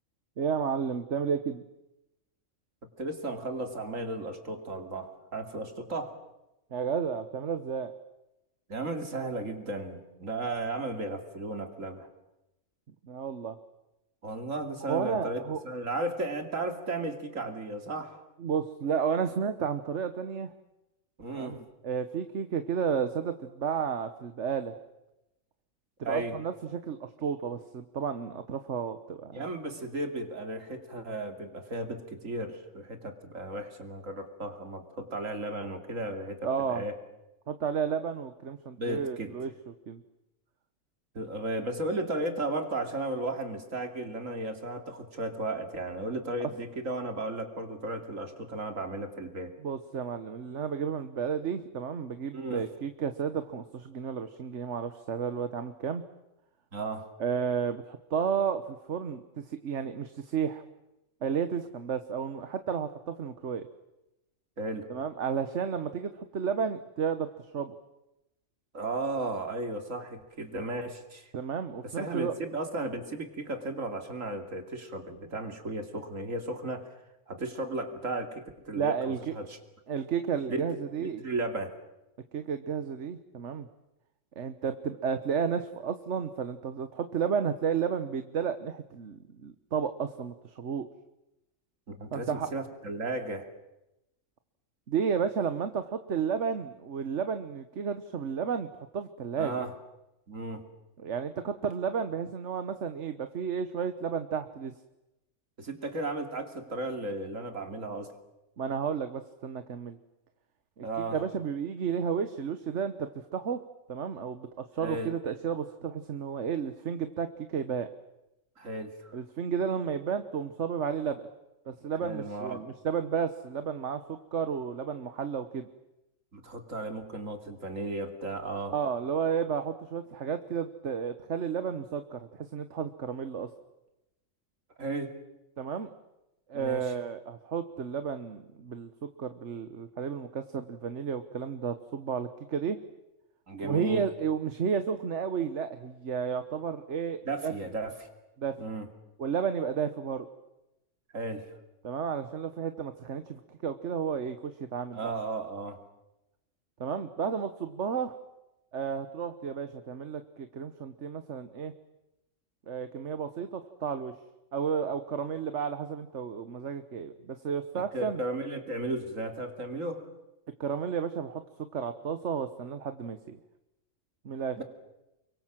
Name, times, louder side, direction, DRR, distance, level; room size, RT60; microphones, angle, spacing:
voice 1, 0.4-1.6 6.7-7.9 13.0-13.6 14.8-15.6 18.4-20.5 21.3-24.8 26.0-29.4 36.4-36.8 37.5-39.5 39.9-40.0 46.4-46.5 49.6-56.0 57.2-60.6 61.2-63.7 64.9-67.3 67.5-67.7 71.3-72.4 78.7-79.3 79.9-81.2 82.3-83.7 84.4-90.9 92.1-92.5 94.9-99.5 101.0-104.7 108.6-110.0 110.8-113.6 113.9-117.9 119.1-121.3 121.7-125.7 128.7-133.5 135.6-135.9 136.5-142.8 143.6-147.5 148.4-148.5 149.2-150.3 151.8-155.1 156.8-158.2 158.7-161.7 162.7-164.2 164.5-168.2 170.6-171.4 171.7-173.4 174.2-174.6, right 7 dB, 65° right, 10 dB, 1.4 m, -32 dB
voice 2, 3.0-6.2 8.7-12.1 14.2-18.2 21.2-21.6 26.0-26.4 29.3-37.0 38.8-39.3 41.1-49.5 52.3-52.6 56.7-57.1 64.6-64.9 68.7-71.3 71.8-77.0 77.3-79.6 80.5-81.8 91.9-93.5 99.4-99.7 100.3-100.6 105.6-108.1 110.8-111.2 114.8-115.1 118.6-119.1 121.9-122.6 126.3-128.7 134.8-135.2 136.5-136.8 143.5-144.1 147.2-148.1 148.6-148.9 151.1-151.5 154.9-155.8 167.7-170.1 174.5-174.6, right 2 dB, 80° right, 6 dB, 3.1 m, -35 dB
29.5 x 23.5 x 7.5 m, 0.93 s
omnidirectional pair, 1.3 m